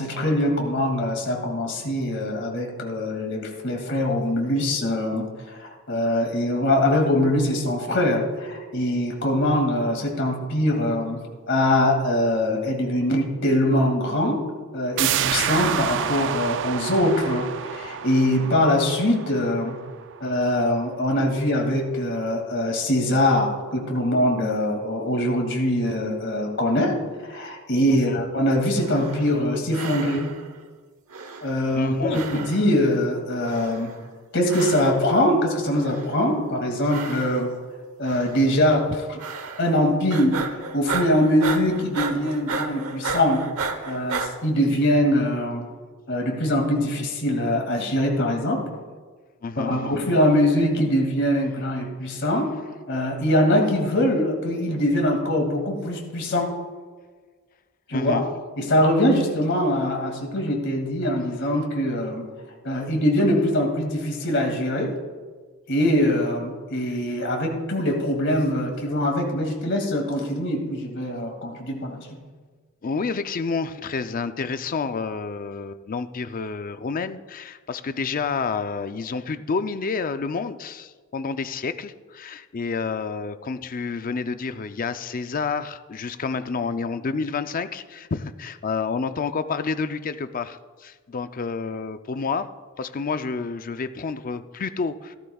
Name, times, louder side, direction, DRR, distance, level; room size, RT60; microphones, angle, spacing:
voice 1, 0.0-14.4 14.7-19.8 20.2-27.0 27.3-30.3 31.4-33.9 34.3-37.5 38.0-39.2 39.6-40.5 40.7-43.5 43.8-45.7 46.1-48.6 49.6-52.5 52.9-56.5 57.9-58.2 58.6-62.3 62.6-65.0 65.7-72.2, left 1 dB, 55° left, 1 dB, 2.3 m, -23 dB
sound 1, 15.0-20.5 20.8-20.9, right 9 dB, 60° right, 0.4 m, -28 dB
voice 2, 27.9-28.2 31.7-32.2 43.0-43.1 43.9-44.0 49.4-49.8 52.1-52.2 57.9-58.3 72.8-95.2, left 4 dB, 40° left, 11 dB, 0.5 m, -29 dB
Man breathing regularly then faster, 28.7-29.4 29.7-30.5 31.1-31.9 32.1-32.9 33.4-34.1 34.5-35.1 35.7-36.4 36.9-37.6 38.0-38.5 39.2-39.8 40.1-44.3, right 4 dB, 75° right, 1.0 m, -33 dB
15.5 x 13.0 x 2.3 m, 1.5 s
head